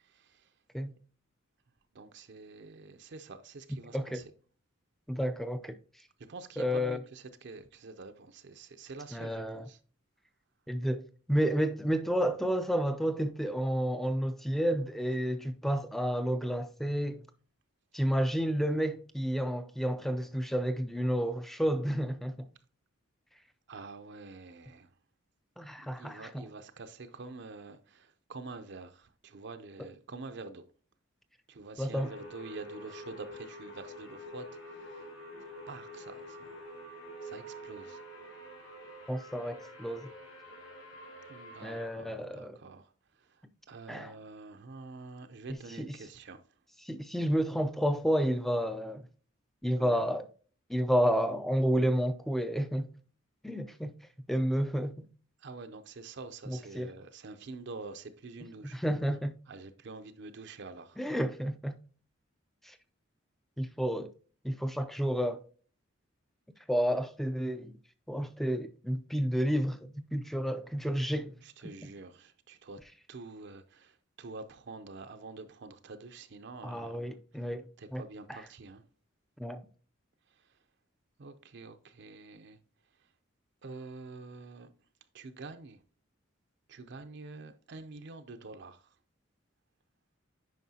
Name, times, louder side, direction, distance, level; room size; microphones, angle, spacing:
voice 1, 0.0-0.4 1.9-4.2 6.2-9.8 23.7-24.9 25.8-30.6 31.5-35.1 35.4-36.6 37.2-38.0 41.3-42.9 43.7-46.4 49.7-50.0 55.4-58.8 59.5-61.0 71.4-72.8 73.1-77.1 77.8-78.8 81.2-82.6 83.6-84.7 85.1-85.8 86.7-88.8, right 3 dB, 55° right, 0.5 m, -47 dB
voice 2, 5.1-5.8 6.6-7.0 9.1-9.7 10.7-17.2 17.9-22.5 25.6-26.4 29.8-29.9 31.8-32.1 39.1-40.1 41.6-42.6 43.9-44.1 45.5-46.0 46.8-49.1 49.6-50.2 50.7-52.9 53.4-53.9 54.3-55.1 56.5-56.9 58.7-59.3 61.0-61.8 62.6-62.8 63.6-64.1 64.4-65.4 66.7-67.7 68.1-71.4 71.6-71.7 76.6-78.0 78.3-78.4 79.4-79.6, equal, ahead, 0.4 m, -31 dB
sound 1, 31.9-41.8, equal, 70° left, 2.9 m, -47 dB
9.2 x 5.3 x 2.8 m
head